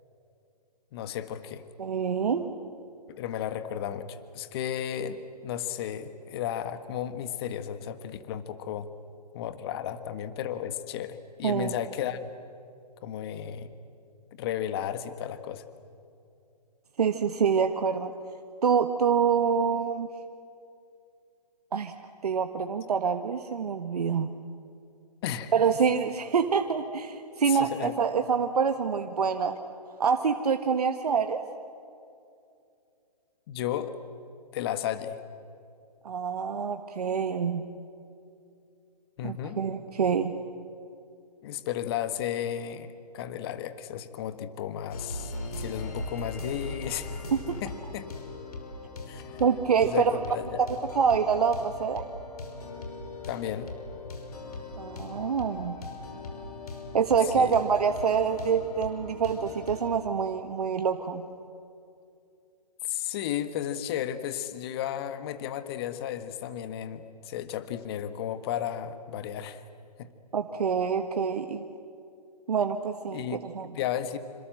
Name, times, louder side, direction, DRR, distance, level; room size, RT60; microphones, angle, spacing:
voice 1, 0.9-1.6 3.1-8.9 9.3-12.4 13.0-13.7 14.4-15.6 25.2-25.5 27.5-27.9 33.5-33.9 34.5-35.2 39.2-39.6 41.4-47.2 47.6-48.1 49.1-49.4 49.8-50.6 53.3-53.7 57.2-57.6 62.8-69.6 70.0-70.1 73.1-74.2, left 10 dB, 35° left, 11 dB, 1.6 m, -34 dB
voice 2, 1.8-2.4 11.4-11.7 17.0-18.1 18.6-20.1 21.7-21.9 22.2-24.3 25.5-29.6 30.0-31.4 36.0-37.6 39.2-40.3 47.3-47.6 49.4-50.1 50.6-52.0 54.8-55.8 56.9-61.2 70.3-71.6 72.5-73.7, right 6 dB, 65° right, 7 dB, 1.5 m, -26 dB
sound 1, 44.9-59.9, left 2 dB, 65° left, 5.4 m, -39 dB
27.5 x 26.5 x 7.8 m, 2.5 s
hypercardioid pair, 135°, 21 cm